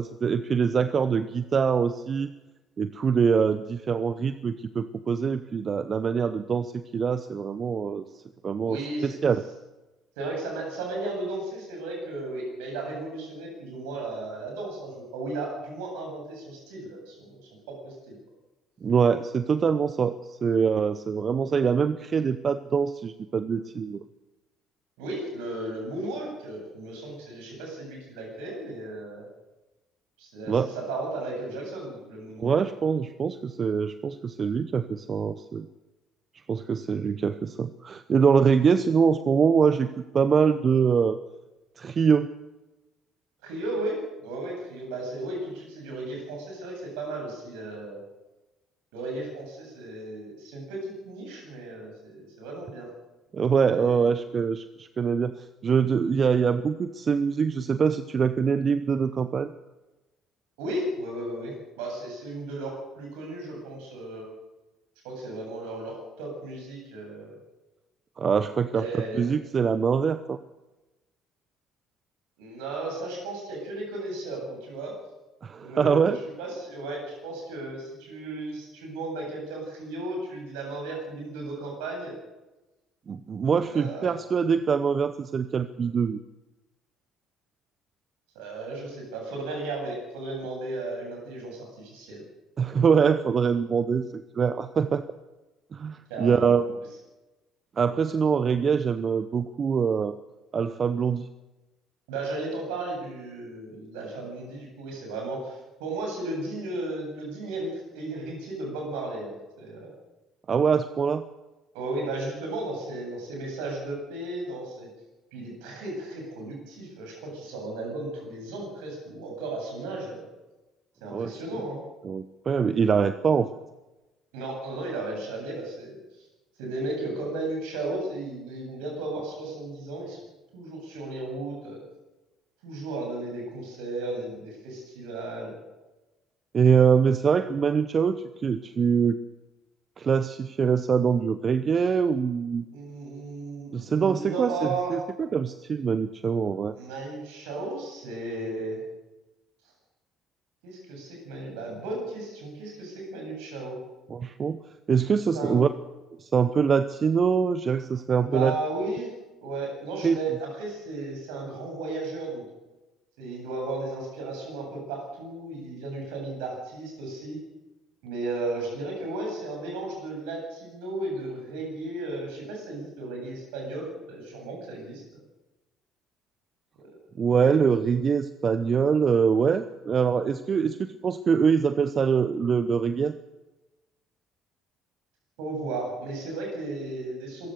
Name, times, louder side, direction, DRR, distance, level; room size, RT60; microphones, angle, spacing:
voice 1, 0.0-2.3 2.8-8.0 8.4-9.4 18.8-24.0 30.5-30.7 32.4-35.7 36.5-41.2 41.8-42.3 53.3-55.3 55.6-59.5 68.2-68.9 69.1-70.4 75.4-76.2 83.1-86.2 92.6-95.0 95.7-96.6 97.8-100.2 100.5-101.3 110.5-111.2 121.1-121.3 122.0-123.5 136.5-139.2 140.0-142.6 143.7-146.8 154.1-154.6 154.9-155.7 156.2-158.6 160.0-160.2 177.2-183.1, right 6 dB, 40° right, 13 dB, 0.9 m, -24 dB
voice 2, 8.7-9.2 10.2-17.4 17.7-18.2 25.0-29.2 30.2-32.5 43.4-48.0 48.9-52.9 53.7-54.1 60.6-64.3 65.0-67.4 68.7-69.2 72.4-74.9 75.6-82.1 83.7-84.1 88.3-92.2 92.7-92.9 96.1-96.6 102.1-109.9 111.7-114.9 115.3-120.2 121.0-121.8 124.3-126.0 126.6-130.2 130.5-131.8 132.6-135.6 142.7-144.9 146.8-148.8 150.6-153.8 155.3-155.6 158.1-159.1 159.4-162.4 163.2-167.4 168.0-175.0 176.8-177.0 177.4-177.5 185.4-187.5, right 2 dB, 70° right, 1 dB, 8.0 m, -35 dB
25.5 x 15.0 x 6.8 m, 1.1 s
hypercardioid pair, 55°, 0 cm